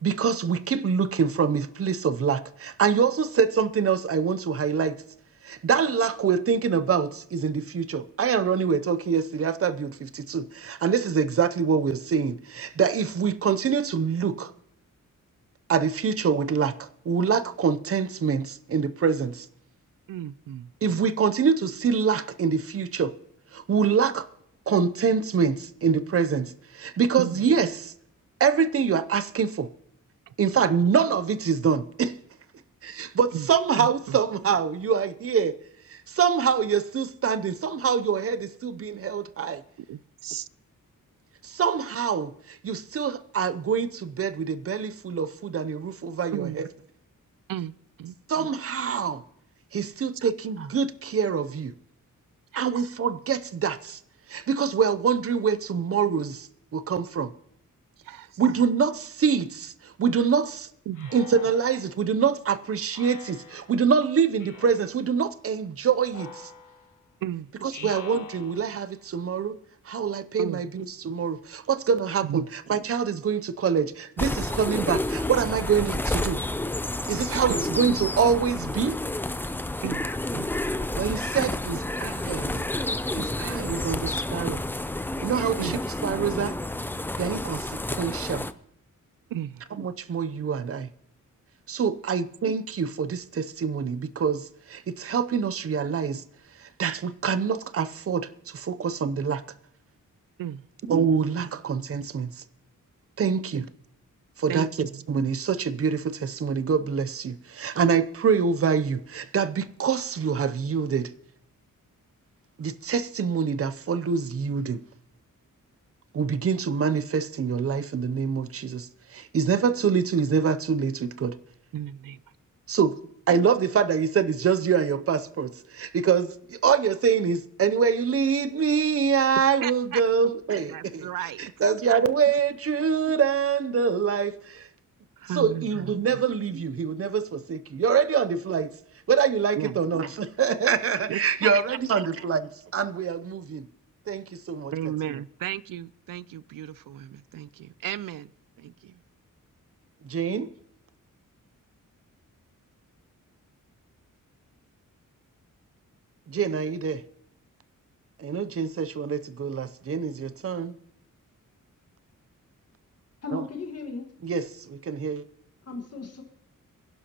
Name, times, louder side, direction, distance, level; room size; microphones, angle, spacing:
voice 1, 0.0-5.0 5.4-14.5 15.7-19.5 20.8-23.1 23.5-24.3 24.7-27.9 28.4-29.7 30.4-32.1 32.8-35.5 35.9-39.6 41.4-46.7 48.3-49.2 49.7-51.7 52.6-54.0 54.3-57.3 58.4-60.7 61.1-66.5 67.6-69.6 69.9-76.4 77.1-79.0 81.0-82.7 83.1-84.6 85.2-86.5 87.2-88.4 89.8-90.9 91.7-96.2 96.6-99.4 100.9-102.4 103.2-103.7 104.4-111.1 112.6-114.8 116.1-121.4 122.7-122.9 123.3-131.1 131.4-134.7 135.4-138.7 139.1-143.7 144.1-144.7 150.1-150.5 156.3-157.0 158.2-160.8 163.3-163.4 164.2-165.2, right 6 dB, 45° right, 0.6 m, -25 dB
voice 2, 20.1-20.7 27.2-27.4 30.3-30.4 33.3-33.5 33.8-34.2 39.9-40.5 46.3-46.6 47.5-48.5 50.1-50.3 52.5-52.9 58.0-58.4 60.9-61.1 67.2-67.5 67.8-67.9 70.4-70.7 72.2-72.4 77.5-77.7 79.8-80.1 80.3-80.9 85.6-85.8 89.3-89.6 100.4-100.6 100.9-101.1 103.5-103.6 104.5-105.0 121.7-122.2 129.6-130.0 130.5-131.4 135.2-136.2 139.6-139.8 141.1-142.1 144.7-148.3 148.6-149.0, right 12 dB, 85° right, 0.5 m, -35 dB
Speech synthesizer, 60.9-62.1 62.8-63.8 64.4-65.1 66.1-67.0 67.7-68.9, left 5 dB, 65° left, 1.7 m, -45 dB
sound 1, 74.2-88.5, left 1 dB, 5° left, 0.4 m, -30 dB
voice 3, 163.2-164.1 165.7-166.2, left 4 dB, 50° left, 1.6 m, -36 dB
23.0 x 11.0 x 2.9 m
wide cardioid pair, 180°, 33 cm